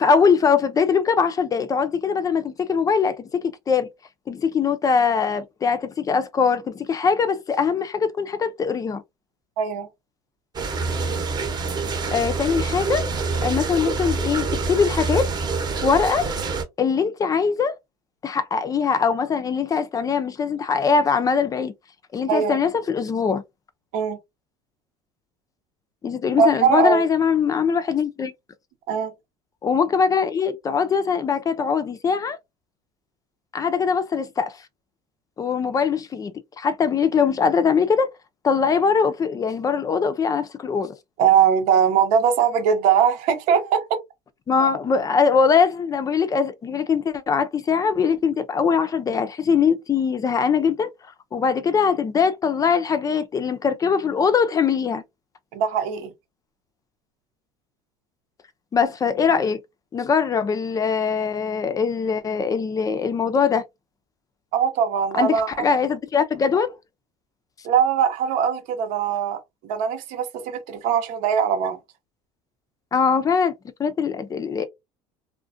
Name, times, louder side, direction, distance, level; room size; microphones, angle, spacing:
voice 1, 0.0-3.9 4.3-9.0 12.1-13.1 13.4-15.3 15.8-16.3 16.8-17.7 18.2-21.7 22.1-23.4 26.0-28.3 29.6-32.4 33.5-34.5 35.4-38.1 38.4-40.9 44.5-50.9 51.3-55.0 58.7-59.6 59.9-63.6 65.2-66.8 72.9-73.5 73.8-74.7, left 6 dB, 25° left, 0.4 m, -22 dB
voice 2, 9.6-9.9 22.3-22.6 23.9-24.2 26.4-27.0 28.9-29.1 41.2-44.0 55.5-56.1 64.5-65.6 67.6-71.8, right 7 dB, 75° right, 0.8 m, -21 dB
sound 1, 10.5-16.6, right 4 dB, 30° right, 0.8 m, -26 dB
2.3 x 2.1 x 2.5 m
supercardioid pair, 100°, 13 cm